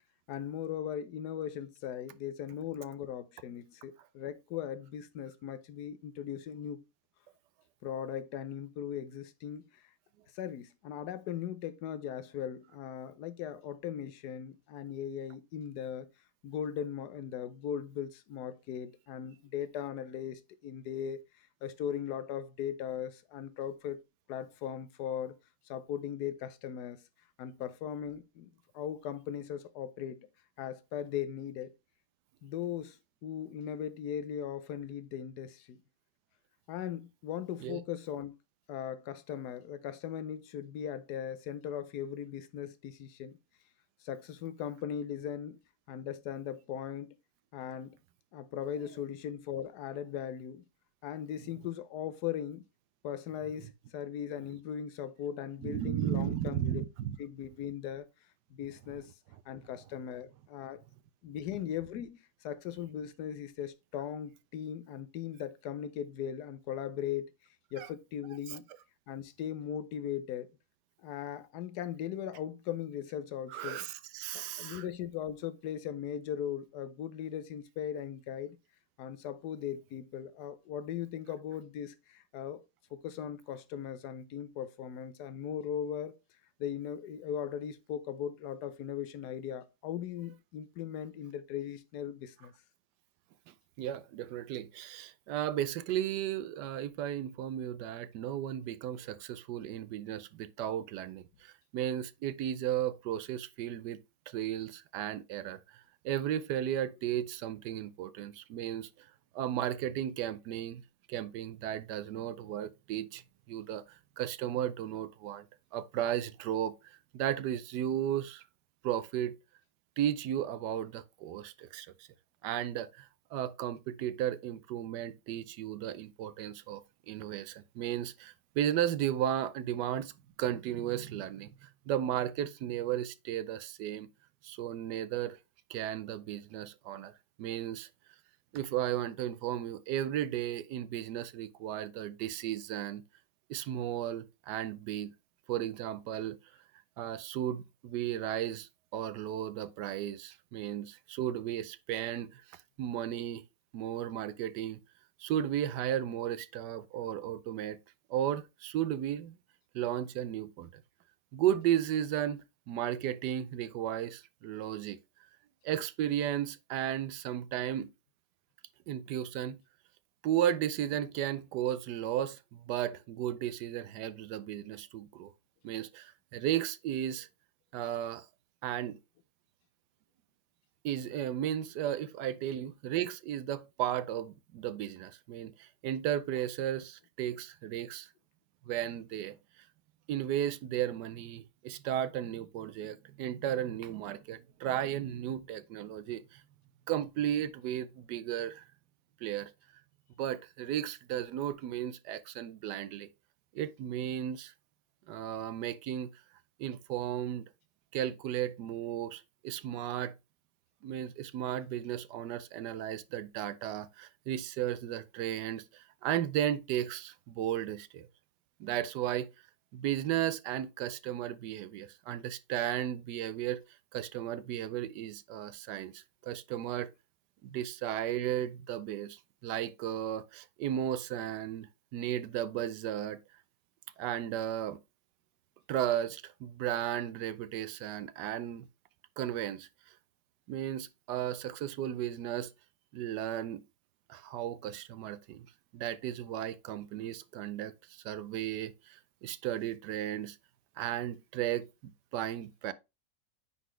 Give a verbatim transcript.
And moreover, innovation side, there's a no longer option. It's required business must be introduce a new product and improve existing service and adapt a new technology as well, uh, like uh, automation and A I in the golden mar- in the gold bills market and data analyst in the uh, storing lot of data and cloud for platform for supporting their customers and performing how companies as operate as per their needed. Those who innovate early often lead the industry and want to Yeah, focus on uh, customer. The customer needs should be at the center of every business decision. Successful company listen, understand the point, and uh, provide the solution for added value. And this includes offering personalized service and improving support and building long-term relationship between the business and customer. Uh, behind every successful business is a strong team and team that communicate well and collaborate effectively and stay motivated uh, and can deliver outcoming results also. Uh, leadership also plays a major role. Uh, good leaders inspire and guide and support their people. Uh, what do you think about this uh, focus on customers and team performance? And moreover, the you know you already spoke about lot of innovation idea. How do you implement in the traditional business? yeah, definitely. Uh, basically, uh, if I inform you that no one becomes successful in business without learning, means it is a process filled with trials and error. Every failure teaches something important. Means a marketing campaign, campaign that does not work teach you the customer do not want. A price drop that reduce profit teach you about the cost structure, and a competitor improvement teach you the importance of innovation. Means business deva- demands continuous learning. The markets never stay the same, so neither can the business owner. Means if I want to inform you, every day in business requires the decision, small and big. For example, uh, should we rise or lower the price? Means should we spend money more marketing? Should we hire more staff or automate? Or should we launch a new product? Good decision marketing requires logic, experience, and sometimes intuition. Poor decision can cause loss, but good decision helps the business to grow. Means risk is uh, and is uh, means uh, if I tell you risk is the part of the business. Mean enterprises takes risks when they invest their money, start a new project, enter a new market, try a new technology, complete with bigger players. But risk does not mean action blindly. It means uh, making informed, calculate moves, smart means smart business owners analyze the data, research the trends, and then takes bold steps. That's why business and customer behaviors understand behavior. Customer behavior is a science. Customer decide the base like uh, emotion, need the budget, and uh, trust, brand reputation, and convenience. Means a successful business learn how customer thinks. That is why companies conduct survey, study trends, and track buying patterns.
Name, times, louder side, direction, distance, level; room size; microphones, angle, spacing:
voice 1, 0.3-6.8 7.8-9.9 10.3-16.1 16.4-24.0 24.3-25.4 25.7-27.0 27.4-30.3 30.6-31.7 32.4-35.8 36.7-38.3 38.7-43.4 44.0-45.6 45.9-47.1 47.5-48.0 48.3-50.6 51.0-52.6 53.0-56.8 57.2-58.1 58.5-59.1 59.5-60.8 61.2-67.3 67.7-68.7 69.1-70.5 71.0-73.8 74.3-78.6 79.0-82.6 82.9-86.2 86.6-92.5, left 9 dB, 70° left, 1.2 m, -39 dB
voice 2, 55.6-57.2 67.8-67.9 68.5-68.6 73.5-74.8 93.5-104.0 104.3-108.9 109.3-110.8 111.1-113.2 113.5-115.5 115.7-118.4 118.8-119.4 120.0-122.1 122.4-130.1 130.4-134.1 134.4-135.4 135.7-137.1 137.4-137.9 138.5-143.0 143.5-145.1 145.5-146.4 147.0-153.4 153.7-154.8 155.2-157.8 158.1-159.3 159.7-160.8 161.3-165.0 165.6-167.9 168.9-169.6 170.2-175.3 175.6-177.3 177.7-178.3 178.6-179.0 180.8-188.1 188.7-189.4 190.1-196.4 196.9-198.7 199.2-199.5 200.2-203.1 203.5-204.5 205.1-206.1 206.6-207.4 207.9-210.1 210.8-218.1 218.6-219.3 219.7-223.6 223.9-226.9 227.4-233.2 234.0-234.8 235.7-238.7 239.2-239.7 240.5-242.5 242.9-243.6 244.1-245.5 245.7-250.4 250.8-252.7, right 11 dB, 75° right, 1.1 m, -34 dB
9.2 x 4.1 x 3.1 m
omnidirectional pair, 2.0 m